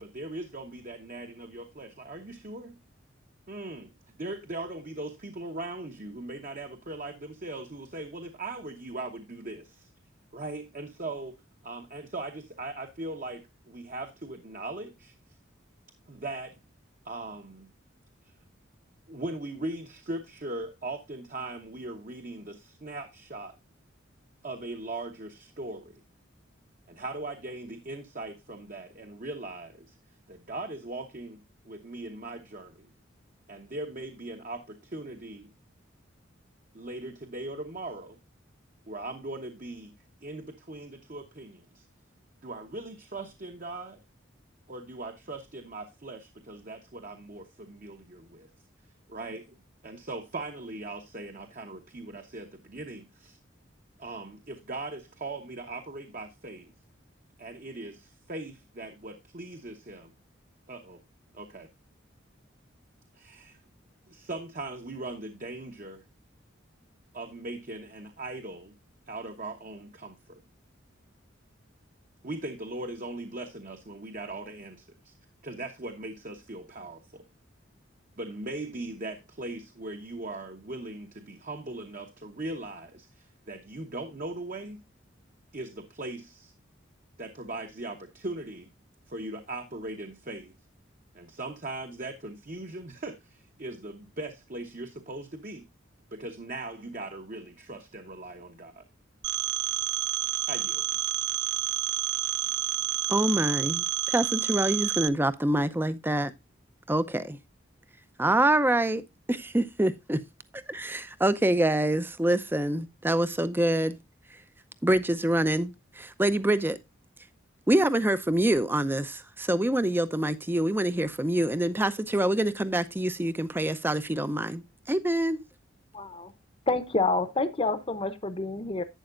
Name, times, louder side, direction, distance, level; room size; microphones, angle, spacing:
voice 1, 0.0-2.7 3.5-3.9 4.2-9.9 10.3-11.4 11.6-15.1 16.1-16.6 17.0-17.7 19.1-23.6 24.4-26.0 26.9-30.0 30.3-32.9 33.5-35.5 36.7-38.2 38.9-39.9 40.2-41.8 42.4-44.0 44.7-48.5 49.1-49.5 49.8-53.4 54.0-56.7 57.4-60.1 60.7-61.0 61.3-61.7 63.1-63.6 64.1-66.0 67.1-68.7 69.1-70.4 72.2-75.1 75.4-77.2 78.2-84.8 85.5-86.5 87.2-88.7 89.1-90.5 91.1-95.7 96.1-98.8 100.5-100.9, right 2 dB, 45° right, 1.1 m, -39 dB
Telephone, 99.2-105.1, right 14 dB, 60° right, 0.5 m, -29 dB
voice 2, 103.1-106.3 106.9-107.4 108.2-109.0 109.3-110.2 110.7-114.0 114.8-116.8 117.7-125.4, right 1 dB, 10° right, 0.6 m, -26 dB
voice 3, 125.9-126.3 126.7-128.8, left 3 dB, 30° left, 0.8 m, -28 dB
11.5 x 8.7 x 2.5 m
head